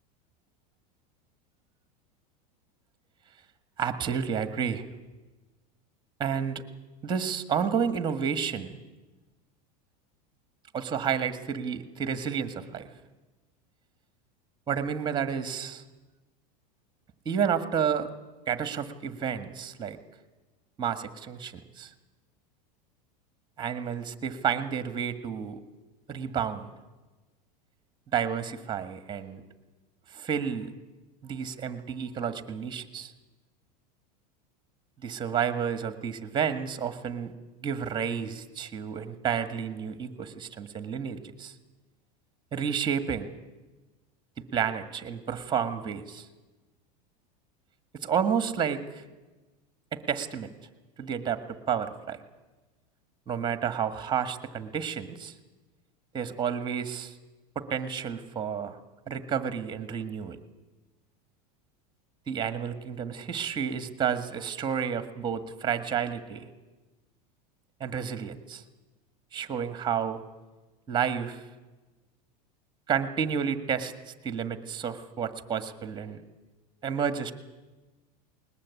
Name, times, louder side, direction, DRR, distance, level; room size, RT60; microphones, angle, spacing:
voice 1, 3.8-4.8 6.2-6.6 7.0-8.8 10.7-12.9 14.7-15.8 17.2-18.1 18.5-20.0 20.8-21.9 23.6-25.6 26.1-26.7 28.1-29.4 30.1-30.7 31.2-33.1 35.0-37.3 37.6-41.5 42.5-43.3 44.5-46.3 48.0-49.0 49.9-50.5 51.0-52.2 53.3-55.3 56.1-57.2 57.5-58.8 59.1-60.4 62.3-66.5 67.8-68.6 69.3-70.2 70.9-71.4 72.9-76.2 76.8-77.3, right 7 dB, 20° right, 10 dB, 1.6 m, -30 dB
20.0 x 20.0 x 8.4 m, 1.2 s
supercardioid pair, 130°, 21 cm